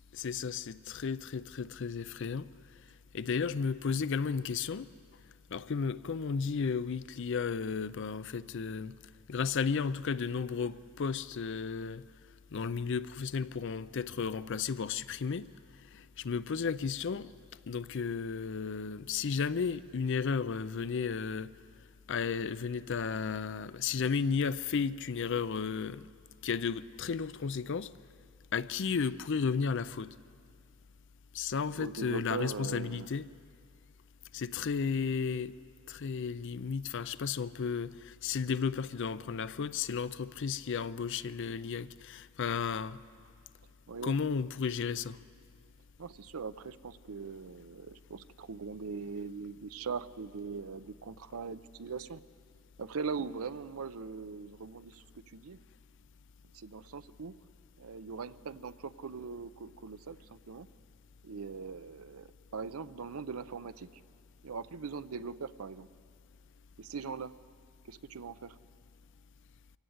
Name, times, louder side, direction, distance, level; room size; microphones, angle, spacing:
voice 1, 0.1-2.5 3.1-4.9 5.5-9.0 9.3-12.0 12.5-15.5 15.9-17.3 17.7-21.5 22.1-26.1 26.4-27.9 28.5-30.1 31.3-33.3 34.3-35.5 35.9-43.0 44.0-45.2, left 5 dB, 55° left, 0.5 m, -33 dB
voice 2, 31.7-33.1 43.9-44.2 46.0-52.2 52.8-55.6 56.5-57.4 57.8-60.7 61.2-64.0 64.4-65.9 66.8-67.3 67.9-68.6, right 5 dB, 75° right, 0.6 m, -41 dB
24.5 x 17.5 x 7.9 m
head